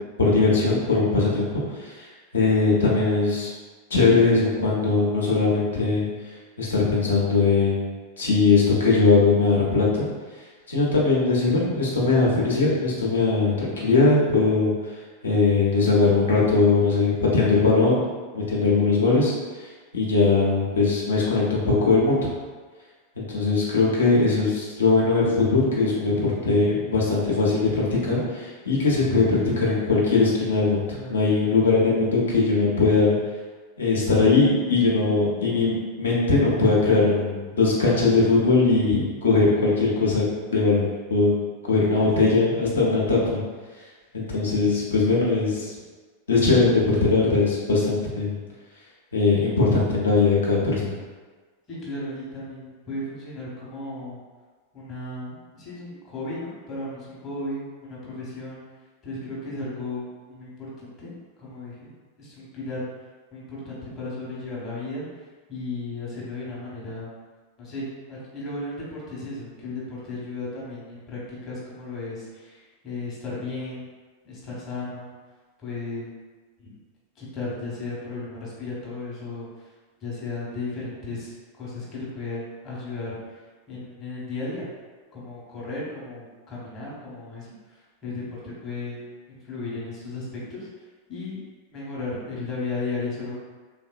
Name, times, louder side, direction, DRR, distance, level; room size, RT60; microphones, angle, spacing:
voice 1, 0.2-2.1 2.3-3.5 3.9-6.1 6.6-7.9 8.2-10.1 10.7-14.7 15.2-18.0 18.3-19.3 19.6-19.7 19.9-22.2 23.2-33.2 33.8-40.2 40.5-41.3 41.7-43.4 44.1-45.7 46.3-48.4 49.1-50.9, left 3 dB, 70° left, -5 dB, 0.8 m, -20 dB
voice 2, 51.7-54.2 54.7-58.6 59.0-61.1 61.4-61.9 62.2-62.8 63.3-65.0 65.5-67.1 67.6-73.8 74.2-75.1 75.6-76.1 76.6-76.7 77.2-79.5 80.0-83.2 83.7-84.7 85.1-87.5 88.0-89.0 89.3-90.7 91.1-91.4 91.7-93.3, left 2 dB, 30° left, -6 dB, 1.1 m, -35 dB
3.3 x 2.6 x 2.3 m, 1.4 s
figure-of-eight pair, 90°, 0 cm